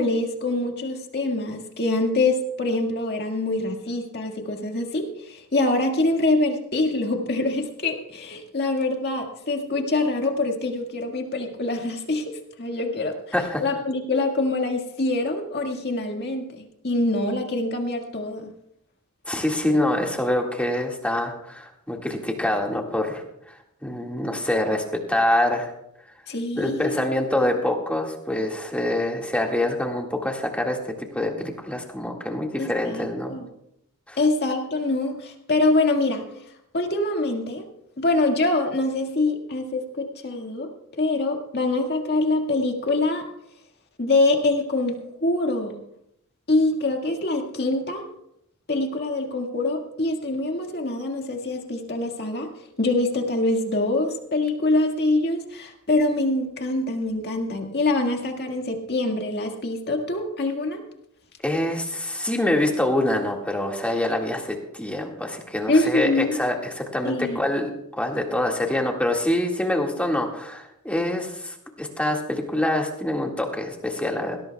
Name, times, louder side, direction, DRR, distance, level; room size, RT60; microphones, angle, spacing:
voice 1, 0.0-12.3 12.6-13.2 13.6-18.5 26.3-27.0 32.6-33.5 34.2-36.3 36.7-37.7 38.0-43.3 44.0-45.8 46.5-48.0 48.7-52.5 52.8-60.8 65.7-66.4 67.0-67.4, left 2 dB, 45° left, 3 dB, 1.9 m, -24 dB
voice 2, 19.3-25.7 26.6-33.3 34.1-34.2 61.4-74.4, left 1 dB, 5° left, 1 dB, 1.9 m, -25 dB
20.0 x 17.5 x 2.3 m, 0.77 s
head